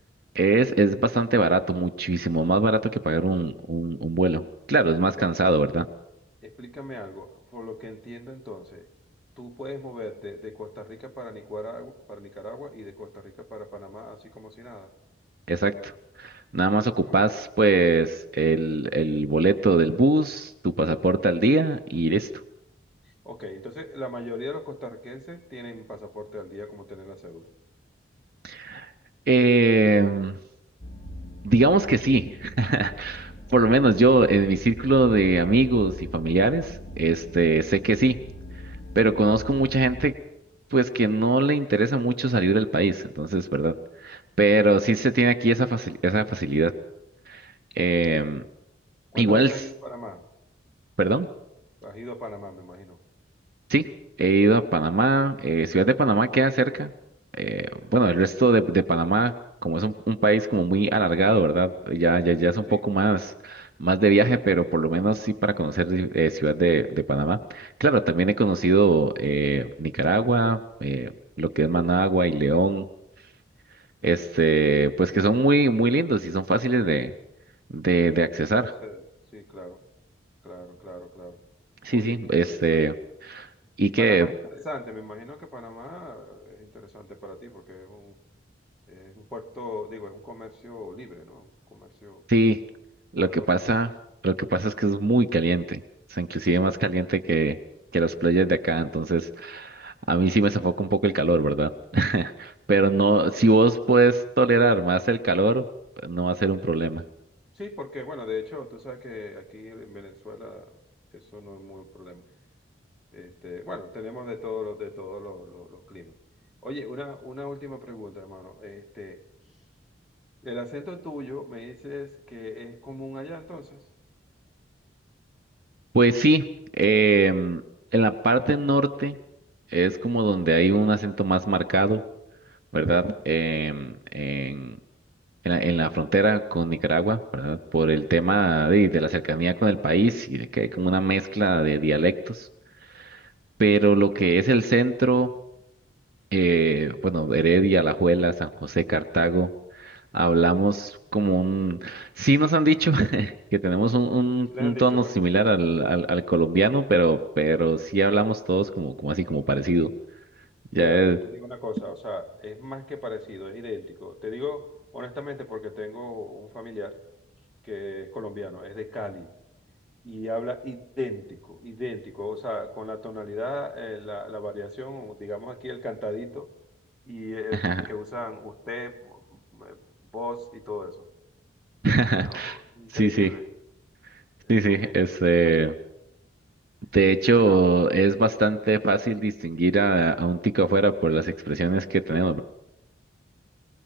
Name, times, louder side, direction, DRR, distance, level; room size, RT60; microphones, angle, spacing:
voice 1, 0.3-4.4 4.7-5.9 15.5-15.9 16.2-22.3 28.4-28.9 29.3-30.4 31.4-38.2 39.0-40.1 40.7-43.8 44.0-46.7 47.3-47.4 47.8-48.4 49.2-49.5 51.0-51.3 53.7-53.9 54.2-56.9 57.3-59.3 59.6-71.1 71.4-72.8 74.0-77.1 77.7-78.7 81.8-82.9 83.2-83.5 83.8-84.3 92.3-92.6 93.1-93.9 94.2-95.8 96.1-97.6 97.9-105.6 106.0-107.0 125.9-126.4 126.8-127.6 127.9-129.2 129.7-132.0 132.7-134.7 135.4-142.5 142.9-143.2 143.6-145.3 146.3-149.5 149.8-159.9 160.7-161.2 177.6-177.8 181.8-182.6 182.9-183.3 184.5-185.7 186.9-192.4, right 2 dB, 50° right, 11 dB, 0.7 m, -22 dB
voice 2, 6.4-8.9 9.4-14.9 16.9-17.2 23.2-27.5 33.5-33.9 36.4-36.7 39.0-39.4 48.1-48.3 49.1-50.3 51.8-53.0 62.7-62.8 78.6-79.0 79.3-79.8 80.4-81.4 81.9-82.9 83.8-88.1 88.9-92.2 93.2-93.5 96.7-96.8 103.2-104.0 107.5-110.7 111.1-112.3 113.1-116.1 116.6-119.2 120.4-123.8 154.5-155.1 160.7-167.0 167.6-169.3 170.0-176.5 177.1-179.8 180.1-181.0 182.2-183.5 184.4-185.0 187.3-187.6, left 1 dB, ahead, 3 dB, 1.8 m, -37 dB
sound 1, 30.8-40.1, left 1 dB, 40° left, 2.5 m, -41 dB
24.0 x 19.0 x 6.0 m, 0.85 s
head